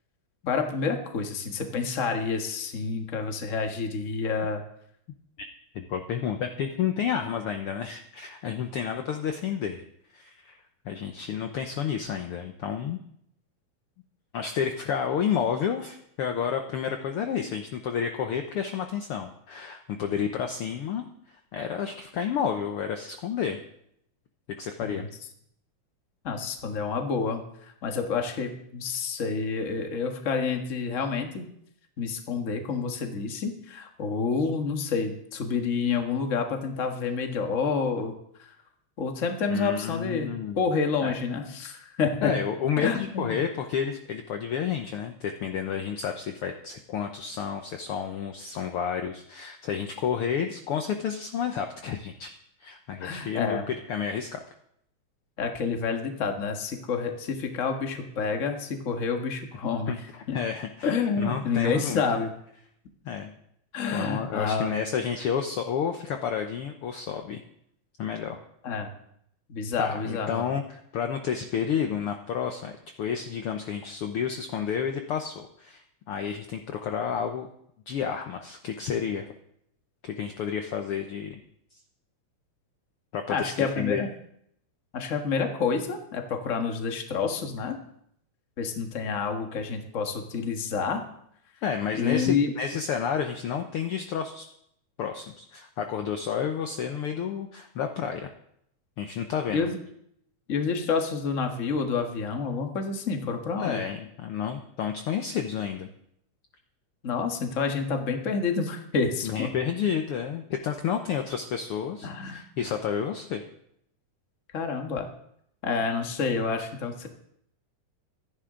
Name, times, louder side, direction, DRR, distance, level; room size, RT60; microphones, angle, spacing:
voice 1, 0.5-4.6 24.8-25.1 26.2-31.5 32.0-38.1 38.4-38.5 39.0-42.4 42.8-43.4 53.0-53.7 55.4-60.0 60.3-60.4 60.8-62.3 63.7-64.8 68.6-68.9 69.5-70.4 83.3-84.1 84.9-87.8 88.6-91.0 92.0-92.5 99.5-99.8 100.5-103.8 107.0-109.5 112.0-112.4 114.5-115.1 115.6-117.1, left 5 dB, 35° left, 4 dB, 1.4 m, -28 dB
voice 2, 5.7-9.8 10.1-10.6 10.8-13.0 14.3-23.6 24.6-25.0 39.5-40.6 41.0-41.1 42.2-52.3 52.6-54.4 59.9-60.9 61.2-62.0 63.0-63.3 63.9-67.4 68.0-68.4 69.8-72.7 73.0-77.5 77.9-79.3 80.0-81.4 83.1-84.0 91.6-94.5 95.0-98.3 99.0-99.7 103.6-105.9 109.2-113.4, left 7 dB, 65° left, 5 dB, 1.5 m, -30 dB
25.0 x 10.5 x 3.8 m, 0.72 s
omnidirectional pair, 3.3 m